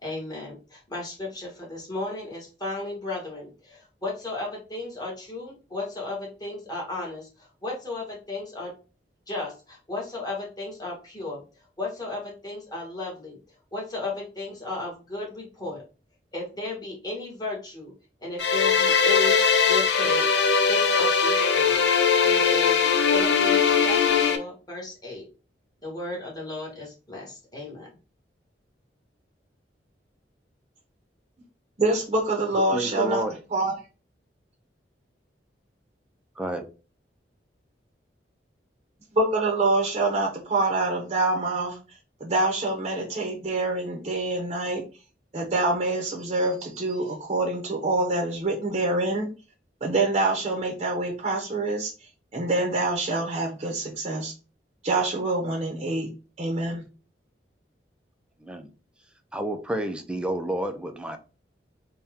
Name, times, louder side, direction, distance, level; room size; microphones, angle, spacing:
voice 1, 0.0-8.7 9.3-11.4 11.8-13.4 13.7-15.8 16.3-17.9 18.2-19.4 19.7-20.3 20.7-21.9 22.2-22.8 23.1-25.3 25.8-27.9, left 2 dB, 20° left, 1.4 m, -34 dB
sound 1, 18.4-24.4, left 6 dB, 75° left, 0.6 m, -20 dB
voice 2, 31.8-33.2 33.5-33.7 39.1-41.8 42.2-44.8 45.3-49.3 49.8-51.9 52.3-54.3 54.8-56.1 56.4-56.8, right 2 dB, 35° right, 0.7 m, -26 dB
voice 3, 32.5-33.4 36.4-36.6 58.4-58.7 59.3-61.2, right 1 dB, 5° right, 0.4 m, -30 dB
4.2 x 2.2 x 3.5 m
head